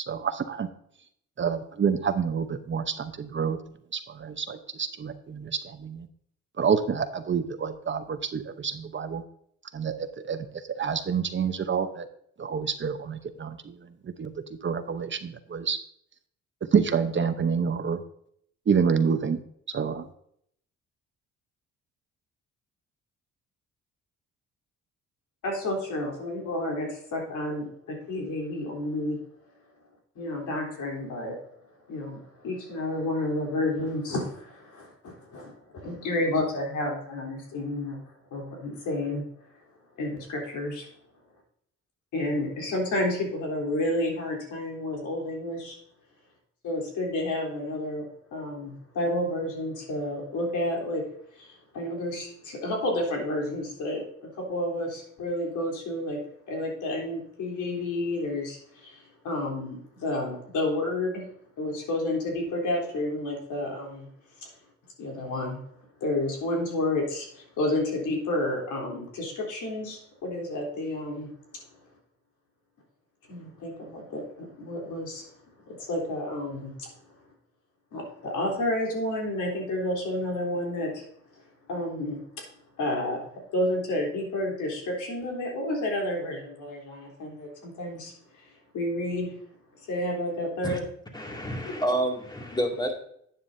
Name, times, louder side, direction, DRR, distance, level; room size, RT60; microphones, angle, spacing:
voice 1, 0.1-0.7 1.4-3.6 3.9-6.1 6.6-9.2 9.7-9.9 10.2-10.5 10.8-12.1 12.4-13.6 14.2-14.3 14.6-15.8 16.7-18.0 18.7-19.4 19.7-20.0, right 6 dB, 40° right, 9 dB, 0.9 m, -27 dB
voice 2, 25.4-29.2 30.2-31.4 31.9-38.0 38.3-39.2 40.0-40.9 42.1-45.8 46.6-51.0 51.4-54.0 54.4-56.2 56.5-61.2 61.6-64.1 65.0-65.6 66.0-71.3 71.5-71.6 73.3-75.3 75.7-76.9 77.9-81.0 81.7-82.5 82.8-83.2 83.5-88.4 88.7-89.3 89.9-90.7, left 1 dB, 80° left, -1 dB, 3.5 m, -30 dB
voice 3, 91.1-92.9, right 1 dB, 15° left, 1 dB, 2.4 m, -29 dB
11.0 x 9.5 x 2.7 m, 0.68 s
cardioid pair, 90°, 30 cm